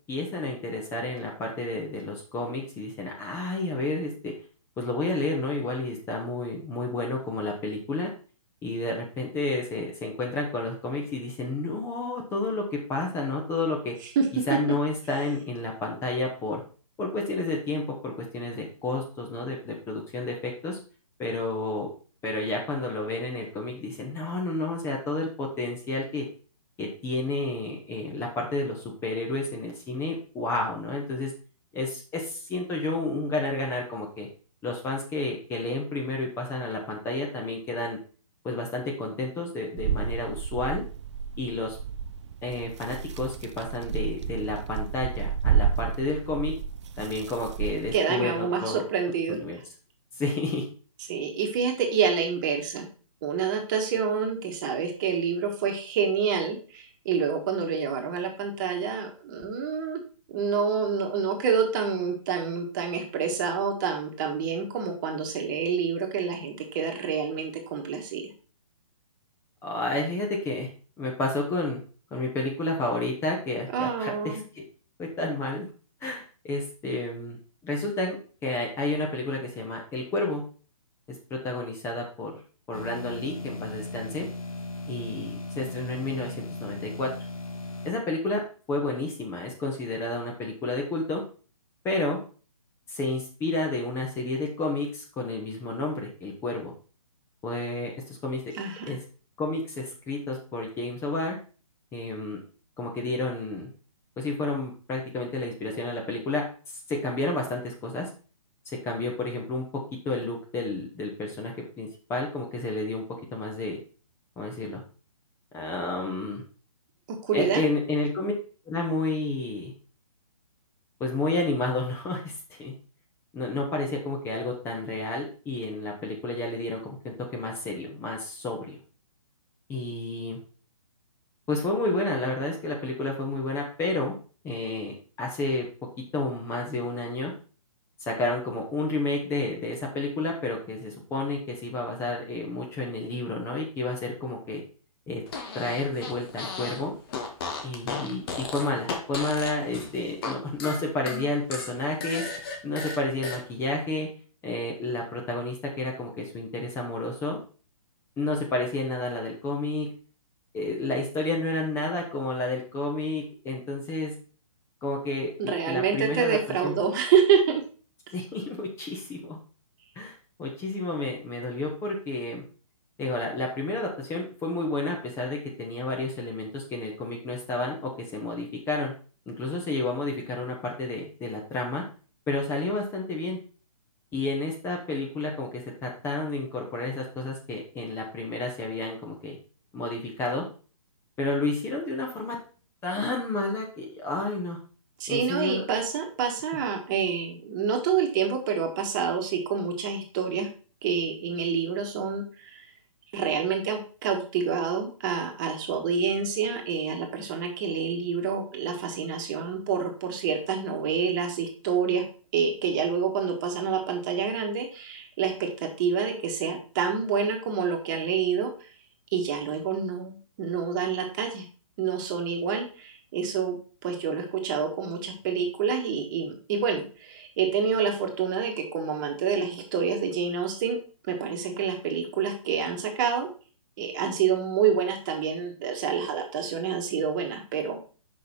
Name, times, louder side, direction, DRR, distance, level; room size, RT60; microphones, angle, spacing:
voice 1, 0.1-4.3 4.8-8.1 8.6-13.9 14.5-16.6 17.0-20.8 21.2-21.9 22.2-26.3 26.8-31.3 31.7-34.3 34.6-38.0 38.4-40.8 41.4-41.8 42.4-46.5 47.0-48.8 49.3-49.6 50.2-50.6 69.6-70.7 71.0-71.8 72.1-74.6 75.0-75.7 76.0-80.4 81.1-82.4 82.7-84.3 84.9-87.1 87.8-88.4 88.7-91.2 91.8-92.2 92.9-96.7 97.4-98.4 98.9-99.0 99.4-101.4 101.9-102.4 102.8-103.7 104.2-108.1 108.8-113.0 113.3-113.8 114.4-114.8 115.5-116.4 117.3-118.3 118.7-119.7 121.0-122.7 123.3-128.8 129.7-130.4 131.5-134.1 134.4-135.7 136.1-137.3 138.1-144.6 145.1-145.2 145.5-146.9 147.6-152.2 152.6-154.1 154.4-157.4 158.2-159.9 160.5-164.1 164.8-166.8 168.1-169.4 169.9-170.1 170.4-172.4 173.0-178.9 179.3-181.8 182.3-183.4 184.1-189.4 189.7-190.4 191.2-192.4 192.8-194.6 195.1-195.6, left 2 dB, 15° left, 1 dB, 1.2 m, -30 dB
voice 2, 14.1-14.6 47.9-49.4 51.1-52.9 53.2-60.0 60.3-68.2 73.7-74.4 98.5-98.9 117.2-117.6 165.4-167.6 195.0-200.5 200.8-202.7 203.1-212.0 212.3-218.7 219.1-221.4 221.8-230.8 231.1-233.3 233.8-237.8, right 6 dB, 35° right, 3 dB, 1.5 m, -27 dB
sound 1, 39.8-48.0, right 7 dB, 50° right, 0.6 m, -30 dB
sound 2, 82.7-87.9, left 2 dB, 70° left, 1.2 m, -37 dB
Fart, 145.3-146.8 147.1-150.3 150.6-153.4, left 4 dB, 40° left, 1.5 m, -34 dB
6.3 x 5.3 x 4.4 m, 0.38 s
figure-of-eight pair, 135°, 18 cm